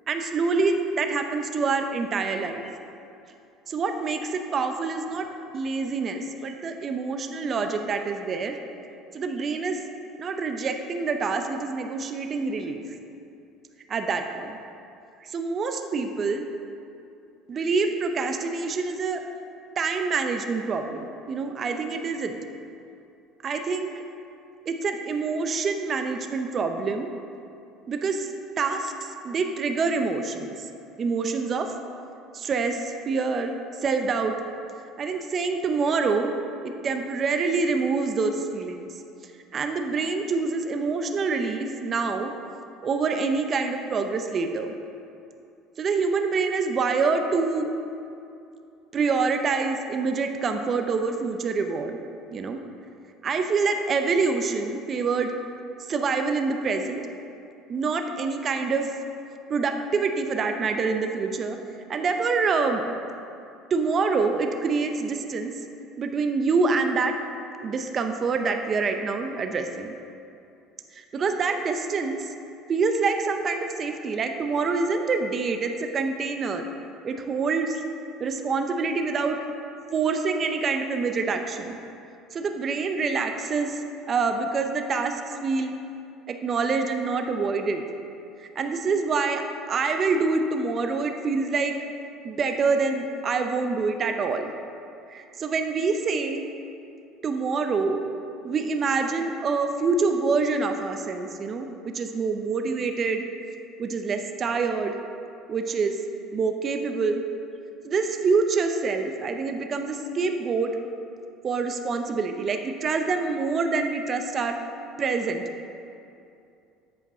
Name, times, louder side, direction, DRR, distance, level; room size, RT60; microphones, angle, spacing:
voice 1, 0.1-2.6 3.7-5.3 5.5-8.6 9.1-9.8 10.2-12.8 13.9-14.6 15.3-16.5 17.5-19.2 19.8-22.4 23.4-23.9 24.7-27.1 27.9-28.3 28.6-30.5 31.0-31.7 32.3-33.5 33.8-34.3 35.0-36.3 36.6-38.9 39.5-42.3 42.8-44.7 45.8-47.7 48.9-52.0 52.3-52.6 53.2-55.3 55.9-57.0 57.7-58.9 59.5-61.6 61.9-62.9 63.7-65.5 66.0-67.1 67.6-69.9 71.1-72.3 72.7-76.7 77.0-77.8 78.2-79.4 79.9-81.8 82.3-83.8 84.1-85.7 86.3-87.8 88.6-91.7 92.2-94.5 95.1-96.4 97.2-98.0 98.4-101.7 101.9-103.3 103.8-104.9 105.5-105.9 106.3-107.2 107.8-110.7 111.4-114.6 115.0-115.4, right 4 dB, 35° right, 5 dB, 0.5 m, -26 dB
8.0 x 5.0 x 4.2 m, 2.6 s
supercardioid pair, 105°, 0 cm